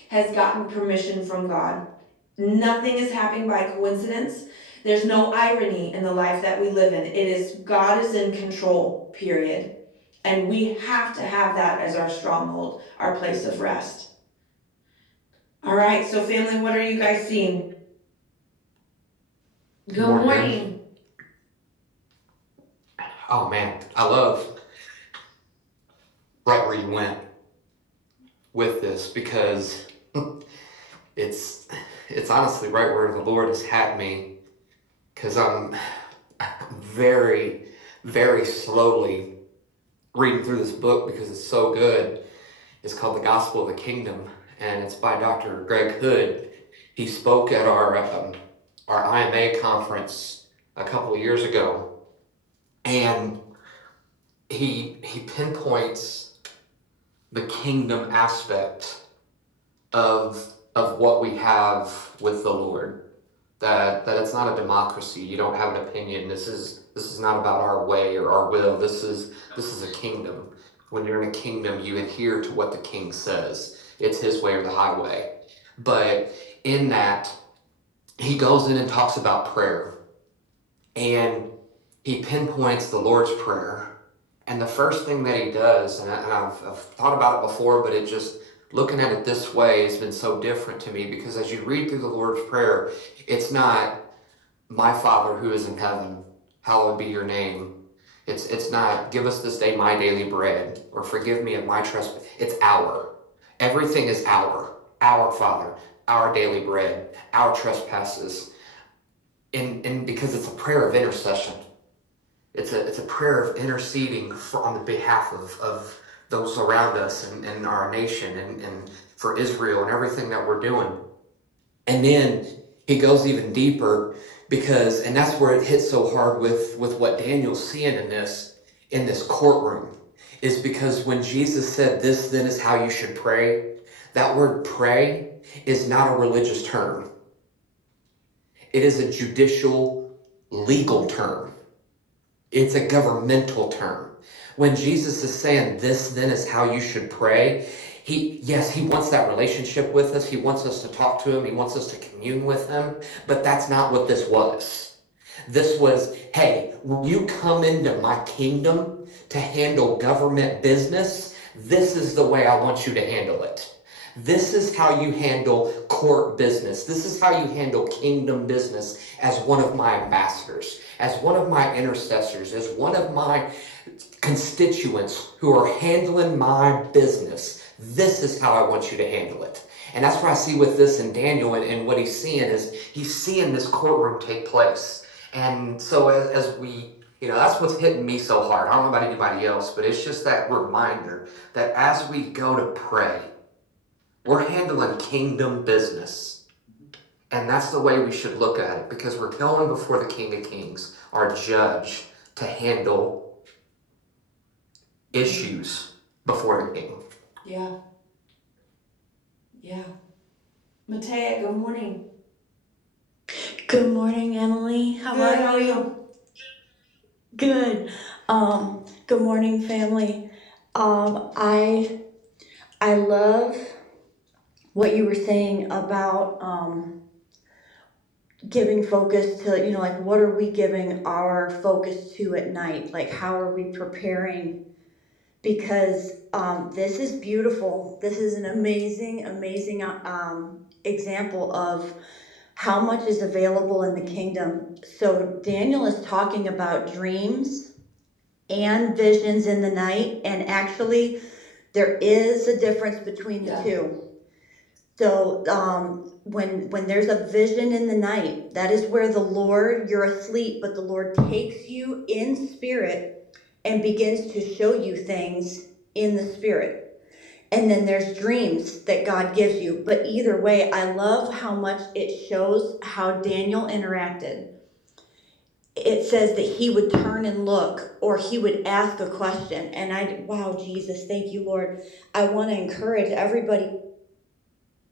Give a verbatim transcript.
has gotten permission from God. Nothing is happening by coincidence. There's no irony in the life that we live in. It is God is in control, period. And we have to have that as our stronghold, our place of rest. All right, so family, what are you guys seeing? Good morning. morning. Oh man, I love right where you went with this, because it's it's honestly right where the Lord has had me, because I'm very, very slowly reading through this book because it's so good. It's called The Gospel of the Kingdom, and it's by Doctor Greg Hood. He spoke at our um, our I M A conference a couple of years ago, and he he pinpoints the kingdom aspect of of what we have with the Lord. That that it's not a democracy. You don't have an opinion. This is this is not about our way or our will. This is this is a kingdom. When you're in a kingdom, you adhere to what the king says. It's his way or the highway. But in that, he goes in and talks about prayer. And he pinpoints the Lord's Prayer. And the first thing that he does, and, I, and I've, I've thought about it before, but it just, looking at it this way has been so different to me, because as you read through the Lord's Prayer, it's not, my Father who is in heaven, hallowed be your name. It's it's not, give us this day my daily bread, or forgive me of my trespass. It's our. Everything is our. Our Father, our daily bread, our trespasses. And, and because it's a prayer of intercession. It's a it's a prayer of interceding for, on the behalf of, of those around us and, and our nation and, and for Israel and everything that we're doing. And then he goes even deeper, because, and that's where it hits so hard with, with what Daniel's seeing in this, in this courtroom, is because when Jesus said, this then is how you should pray, that word pray is not a religious term. It is a judicial, legal term. It's a governmental term. When Jesus is saying, this then is how you should pray, He, yes, he wants that relationship with us. He wants us to talk to him. He wants us to commune with him. But that's not what this was. This was, hey, when you come into my kingdom to handle government business, this is the way I want you to handle it. This is how you handle court business. This is how you handle kingdom business as one of my ambassadors, as one of my intercessors, as one of my constituents who are handling my business. This is how I want you to handle it. And that's what I see with this in Daniel, and, and what he's seeing is he's seeing this courtroom take place. And so as, as we, you know, that's what's hitting me so hard. I don't know about anybody else, but it's just that reminder that as we go to pray, we're handling kingdom business. And that's the way we should look at it, because we're going before the King of Kings, our judge, to handle issues before the King. Yeah. Yeah. Matea, good morning. Good morning, Emily. How good, are you? you? Good. Um, good morning, family. Um, I I love what you were saying about um, giving focus to, you know, like, what are we giving our focus to at night? Like, how are we preparing? Because um, this is beautiful. This is an amazing, amazing um, example of how much is available in the kingdom. So Daniel is talking about dreams and visions in the night, and actually there is a difference between the yeah. two. So um, when when there's a vision in the night, that is where the Lord, you're asleep, but the Lord takes you in spirit and begins to show you things in the spirit. And then there's dreams that God gives you. But either way, I love how much it shows how Daniel interacted. It says that he would turn and look, or he would ask a question. And I, wow, Jesus, thank you, Lord. I want to encourage everybody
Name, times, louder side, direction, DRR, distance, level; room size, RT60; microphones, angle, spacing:
voice 1, 0.0-1.8 2.4-9.7 10.2-13.9 15.6-17.6 19.9-20.7 69.5-69.9 140.8-141.0 205.2-205.4 207.4-207.7 209.6-209.9 210.9-212.0 215.1-215.8 244.0-244.4 253.4-253.6, equal, 70° left, -6 dB, 1.0 m, -23 dB
voice 2, 20.0-20.5 23.0-24.5 24.7-25.0 26.5-27.1 28.5-29.9 30.1-34.2 35.2-36.1 36.4-39.3 40.1-42.1 42.4-42.5 42.8-46.3 46.7-48.4 48.9-50.4 50.8-51.8 52.8-53.3 53.6-53.8 54.5-56.2 57.3-59.0 59.9-60.5 60.7-62.9 63.6-70.5 70.9-75.3 75.9-77.3 78.2-79.9 81.0-81.4 82.0-83.9 84.5-88.3 88.7-93.9 94.7-96.2 96.6-97.7 98.3-103.1 103.6-104.7 105.0-105.7 106.1-108.8 109.5-111.6 112.5-121.0 121.9-122.5 122.9-128.5 128.9-129.9 130.2-133.6 133.9-137.0 138.7-139.9 140.5-141.5 142.5-154.9 155.3-173.8 174.2-186.9 187.2-193.2 194.2-196.4 197.3-202.0 202.4-203.1 205.1-205.9 206.3-207.0, right 2 dB, 55° right, 3 dB, 0.6 m, -22 dB
voice 3, 213.3-215.8 216.4-216.5 217.4-220.5 220.7-222.0 222.5-223.8 224.7-226.9 228.5-234.6 235.4-236.0 236.3-240.6 240.8-247.6 248.5-254.0 255.0-255.9 256.3-263.0 263.6-265.6 266.0-266.7 267.2-274.4 275.8-283.7, left 1 dB, 5° right, 0 dB, 0.6 m, -23 dB
5.2 x 2.1 x 3.0 m, 0.67 s
head